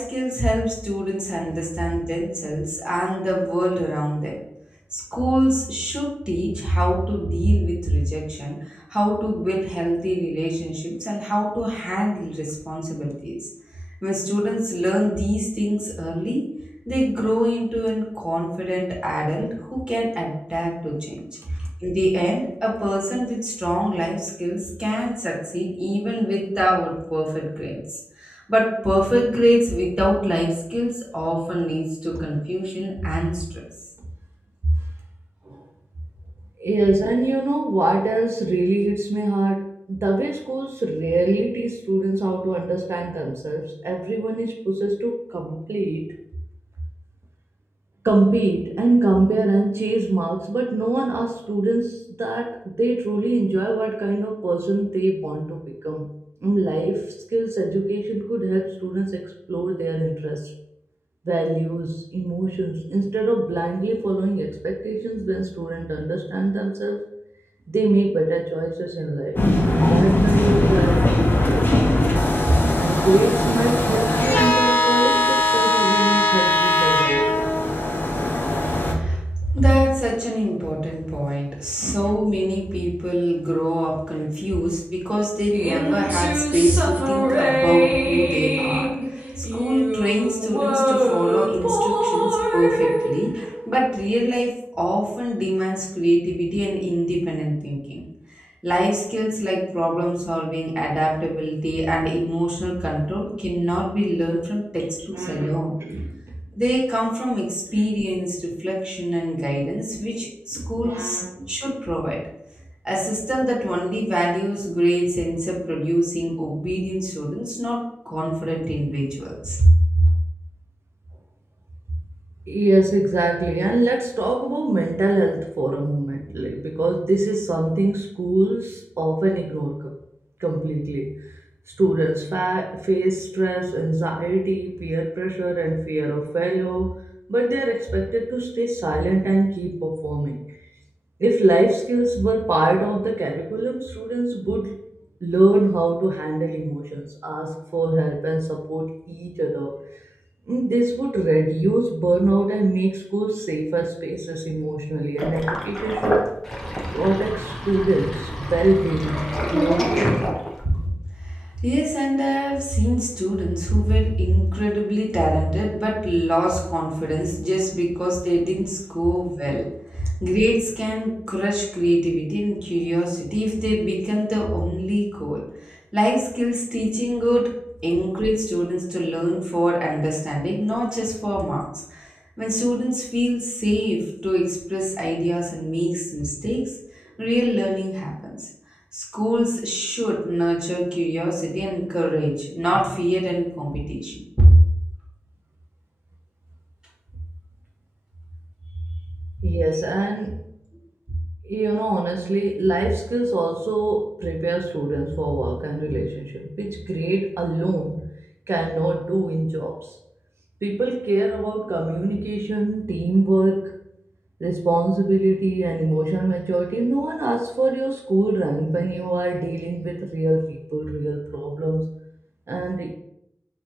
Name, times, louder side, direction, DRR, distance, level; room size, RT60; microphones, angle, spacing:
voice 1, 0.0-4.4 4.9-13.3 14.0-16.4 16.8-21.2 21.5-27.8 28.2-33.6 78.9-79.2 79.5-98.0 98.4-105.7 106.5-112.2 112.8-120.0 161.2-169.6 169.9-177.5 177.8-186.6 187.2-188.5 188.9-194.6, equal, 20° right, -4 dB, 1.5 m, -23 dB
voice 2, 36.6-46.1 48.0-56.1 56.4-60.5 61.2-67.0 67.7-72.0 72.8-77.5 81.8-82.0 105.1-105.6 105.8-106.2 107.7-107.8 110.6-111.4 122.5-129.9 130.4-131.3 131.8-140.4 141.2-144.8 145.2-149.8 150.5-156.3 156.9-159.2 159.5-160.3 199.4-200.4 201.4-208.0 208.5-210.0 210.6-213.7 214.4-221.9 222.5-222.9, right 2 dB, 80° right, 1 dB, 0.4 m, -23 dB
sound 1, 69.4-78.9, left 1 dB, 50° left, 0.6 m, -19 dB
sound 2, 85.5-94.1, right 1 dB, 35° right, 0.8 m, -23 dB
Sink (filling or washing), 155.2-160.8, equal, 5° left, 0.9 m, -26 dB
4.2 x 2.5 x 3.0 m, 0.76 s
wide cardioid pair, 65°, 4 cm